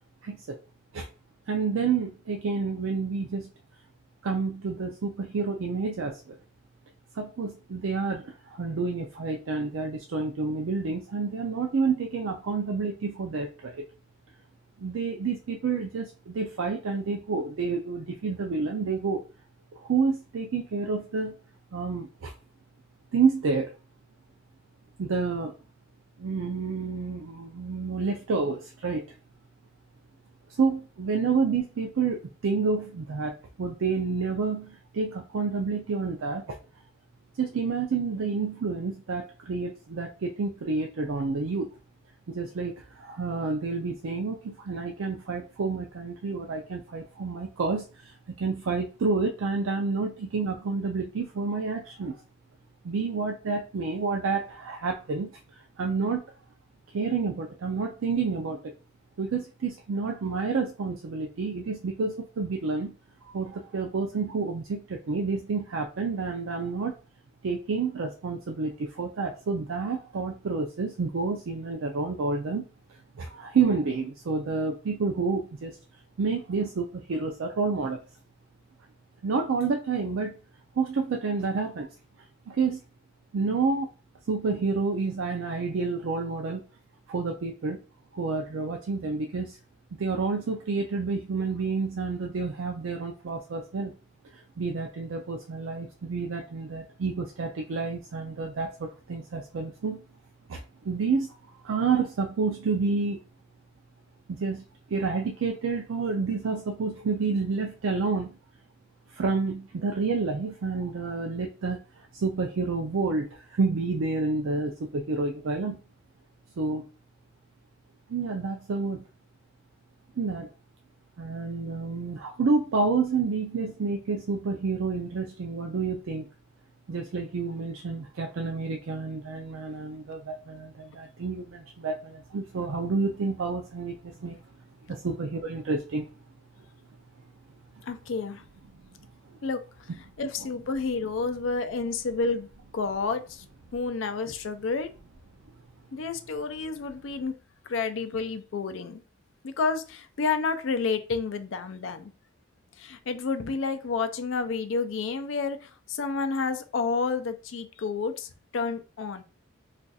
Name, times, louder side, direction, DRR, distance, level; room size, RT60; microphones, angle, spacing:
voice 1, 0.2-0.6 0.9-1.1 1.5-3.5 4.2-6.4 7.1-13.8 14.8-19.2 19.7-21.3 21.7-22.3 23.1-23.7 25.0-25.5 26.2-29.0 30.6-36.6 37.4-41.7 42.3-52.2 52.8-55.4 55.8-56.2 56.9-58.7 59.2-62.9 63.3-66.9 67.4-72.7 73.1-75.8 76.2-78.0 79.2-80.4 80.8-81.9 82.5-82.8 83.3-83.9 84.3-86.6 87.1-87.8 88.1-89.6 90.0-93.9 94.3-100.0 100.5-101.4 101.6-103.2 104.3-108.3 109.1-115.8 116.6-116.8 118.1-119.0 120.2-120.5 121.2-126.3 126.9-134.4 134.9-136.1, right 4 dB, 85° right, 2 dB, 0.4 m, -29 dB
voice 2, 137.8-138.4 139.4-139.6 140.2-142.5 142.7-143.4 143.7-144.9 145.9-147.3 147.7-149.0 149.4-152.1 152.8-159.2, left 4 dB, 70° left, 9 dB, 0.4 m, -30 dB
2.4 x 2.3 x 4.0 m, 0.34 s
head